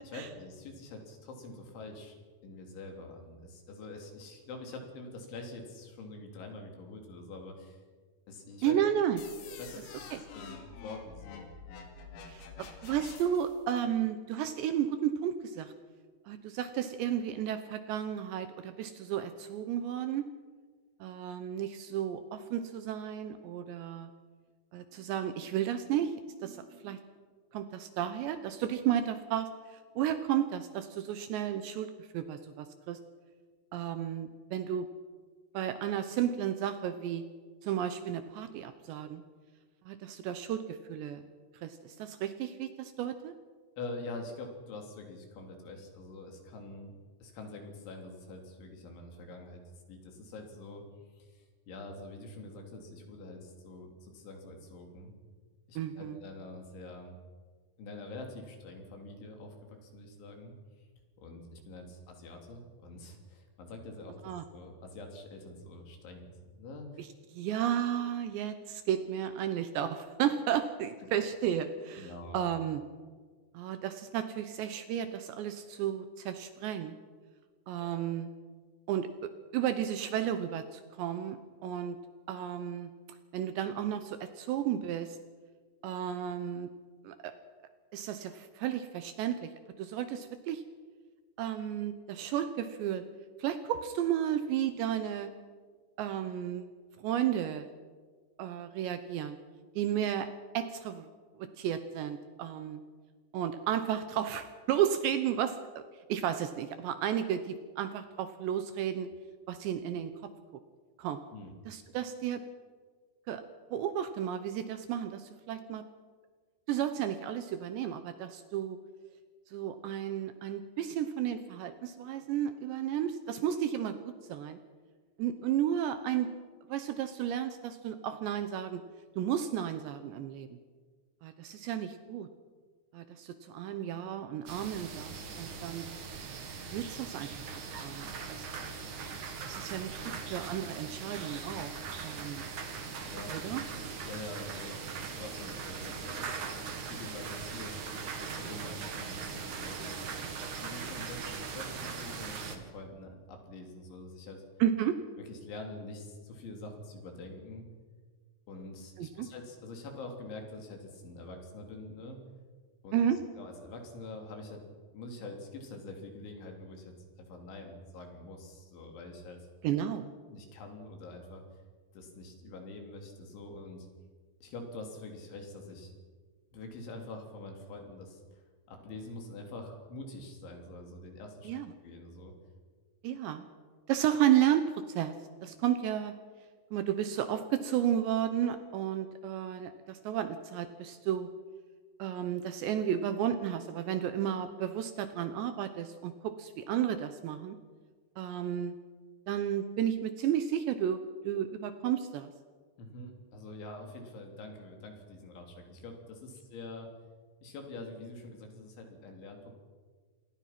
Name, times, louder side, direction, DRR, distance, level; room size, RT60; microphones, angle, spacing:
voice 1, 0.0-2.2 2.4-7.8 8.3-8.8 9.5-11.5 43.8-46.9 47.2-49.6 49.9-50.8 51.2-55.1 55.7-57.1 57.8-60.9 61.2-64.2 64.5-67.0 72.0-72.4 77.8-78.0 111.3-111.5 140.0-140.1 143.1-143.5 144.1-144.8 145.2-146.5 146.9-150.2 150.6-154.4 155.2-157.7 158.5-162.2 162.8-164.7 164.9-169.5 170.3-171.4 171.9-173.9 174.4-175.9 176.5-178.4 178.7-181.6 181.8-182.3 202.8-206.9 207.4-209.5, left 2 dB, 70° left, 3 dB, 5.5 m, -45 dB
voice 2, 8.6-9.2 10.1-10.2 12.3-15.7 16.3-20.3 21.0-24.1 24.7-27.0 27.5-29.5 30.0-33.0 33.7-34.9 35.5-37.3 37.6-39.2 39.9-41.2 41.6-43.3 55.8-56.2 64.2-64.4 67.0-67.1 67.3-72.8 73.5-77.0 77.7-78.3 78.9-81.4 81.6-82.0 82.3-82.9 83.3-85.2 85.8-86.7 87.0-87.3 87.9-89.5 89.8-90.6 91.4-93.0 93.4-95.3 96.0-96.7 97.0-97.7 98.4-99.4 99.8-100.3 100.5-101.1 101.4-102.8 103.3-109.1 109.5-110.1 111.0-111.2 111.7-112.4 113.3-113.4 113.7-115.8 116.7-118.8 119.5-124.6 125.2-126.3 126.7-128.8 129.2-130.6 131.2-132.3 132.9-136.0 136.7-138.5 139.4-141.7 142.0-142.5 143.3-143.6 154.6-155.0 159.0-159.3 162.9-163.2 169.6-170.1 181.5-181.7 183.0-183.5 183.9-185.2 185.4-186.1 186.7-191.3 192.0-197.6 198.2-198.8 199.3-201.5 201.8-202.3, right 10 dB, 75° right, 10 dB, 2.9 m, -33 dB
sound 1, 9.2-13.6, left 5 dB, 90° left, 5.1 m, -47 dB
sound 2, 134.5-152.6, right 5 dB, 50° right, 2.6 m, -40 dB
27.0 x 20.0 x 5.9 m, 1.5 s
omnidirectional pair, 5.7 m